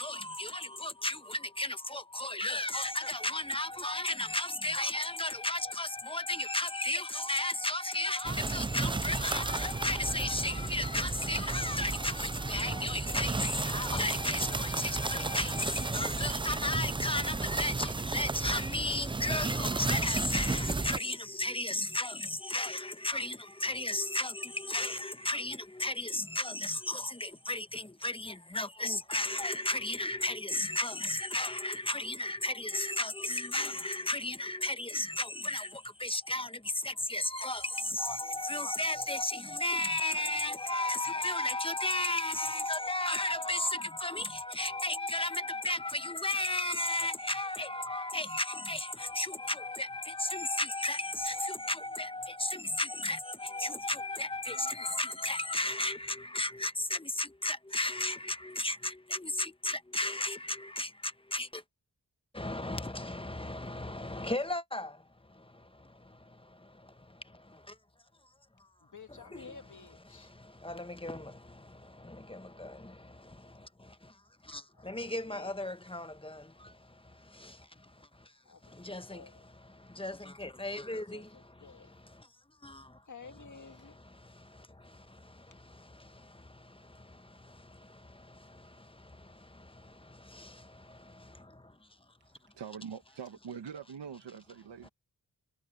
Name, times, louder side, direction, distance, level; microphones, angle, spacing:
voice 1, 0.0-61.6 62.3-65.0 65.3-67.8 69.3-69.5 70.1-74.2 74.4-78.3 78.6-82.3 82.6-83.0 83.8-91.7, left 1 dB, 15° left, 1.1 m, -35 dB
sound 1, 8.2-21.0, right 3 dB, 15° right, 0.4 m, -33 dB
voice 2, 68.8-70.3 74.7-75.5 78.5-78.6 78.9-79.4 81.1-81.9 83.1-84.0, left 5 dB, 45° left, 2.2 m, -52 dB
voice 3, 92.5-94.9, right 7 dB, 80° right, 1.3 m, -43 dB
cardioid pair, 45°, 41 cm